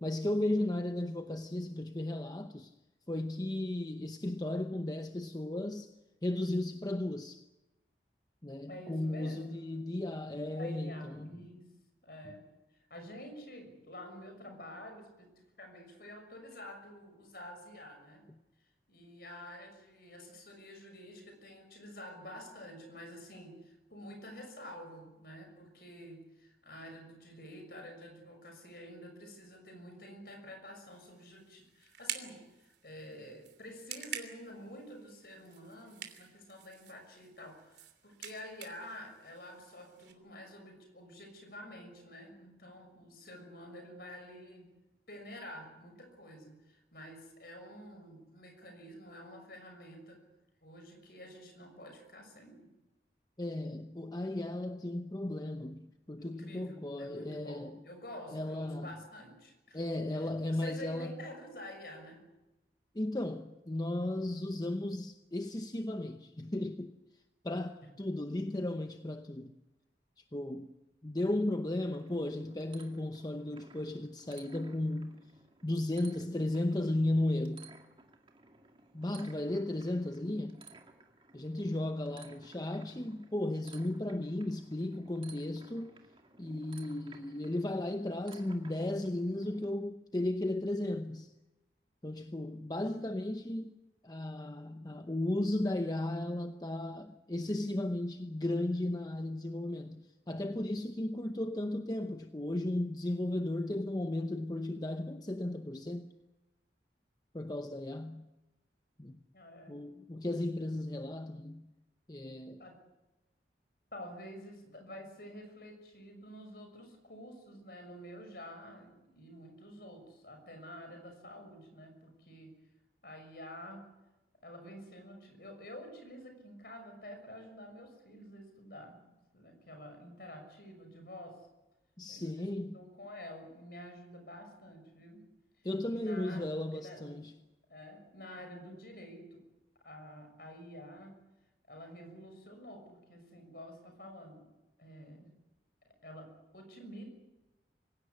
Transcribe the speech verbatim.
Mas o que eu vejo na área da advocacia, assim, que eu tive relatos, foi que escritório com dez pessoas reduziu-se para duas, né? É com o uso de, de I A. É, então... é. A gente, lá no meu trabalho, especificamente, foi autorizado usar as I A, né? E a área de assessoria jurídica tem utilizado bastante, mas assim, com muita ressalva, né? Porque a área do direito, a área de advocacia ainda precisa ter muita interpretação subjetiva. Assim, é, precisa ainda muito do ser humano na questão da empatia e tal, porque a I A, ela absorve tudo mais objetivamente, né? Então, o ser humano, ele vai ali peneirar muita coisa, mas é um mecanismo, é uma ferramenta hoje que a gente não pode ficar sem. É, a I A ela tem um problema, porque o que que Incrível, é ocorre muito é, bom. Eu gosto, eu uso ela, bastante. é, ela, é, Vocês mas aí nem ela, devem usar a I A, né? então, nós usamos excessivamente para tudo, literalmente para tudo. Tipo, deu um problema, pô, a gente pega um console do output ali de saída com duzentas, trezentas linhas no erro. Bah, tu vai ler trezentas linhas? A gente joga lá no chat, pô, resume para mim, me explica o contexto e ele vai lá e traz em dez linhas o que eu teria que ler trezentas. Então, tipo, basicamente a, a, o uso da I A ela tá excessivamente grande na área de desenvolvimento. Até por isso que encurtou tanto tempo. Tipo, hoje um desenvolvedor teve um aumento de produtividade de setenta por cento por causa da I A. O, o que as empresas relatam, né? É... Talvez isso vai ser refletido nos outros cursos, né? No meu já e muitos outros, até na área da saúde, né? Porque a I A, ela vem sendo... Eu, eu utilizo aqui em casa até para ajudar meus filhos a estudar. Aquela interativa de voz. Sim. Estou com ela e me ajuda bastante, viu? Eu também na uso área, ela bastante. É, na área do direito, a, a I A, ela revolucionou, porque assim, igual você está falando, é, ela otimiza,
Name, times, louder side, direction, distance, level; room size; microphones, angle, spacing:
voice 1, 0.0-2.7 3.1-5.9 6.2-7.4 8.4-11.4 53.4-57.7 58.3-59.0 59.7-61.2 62.9-67.0 67.4-69.5 70.3-70.7 71.0-75.3 75.6-77.7 78.9-80.6 81.3-85.9 86.4-91.3 92.0-93.8 94.0-106.1 107.3-108.3 109.0-109.2 109.7-111.7 112.1-112.6 132.0-132.8 135.6-137.3, left 1 dB, 20° left, 0.8 m, -35 dB
voice 2, 8.7-9.8 10.6-11.6 12.0-12.4 12.9-15.3 15.6-18.2 18.9-44.7 45.1-50.2 50.6-52.7 56.2-59.8 60.2-62.2 109.3-109.8 112.6-112.8 113.9-122.5 123.0-123.8 124.4-131.4 132.1-135.2 135.6-136.4 136.7-137.1 137.7-139.4 139.8-141.1 141.7-144.4 144.8-145.3 146.0-147.0, equal, 55° left, 6.5 m, -49 dB
sound 1, 30.9-40.1, right 9 dB, 75° right, 3.1 m, -48 dB
sound 2, 71.3-89.7, right 3 dB, 30° right, 2.3 m, -58 dB
25.0 x 17.0 x 9.7 m
head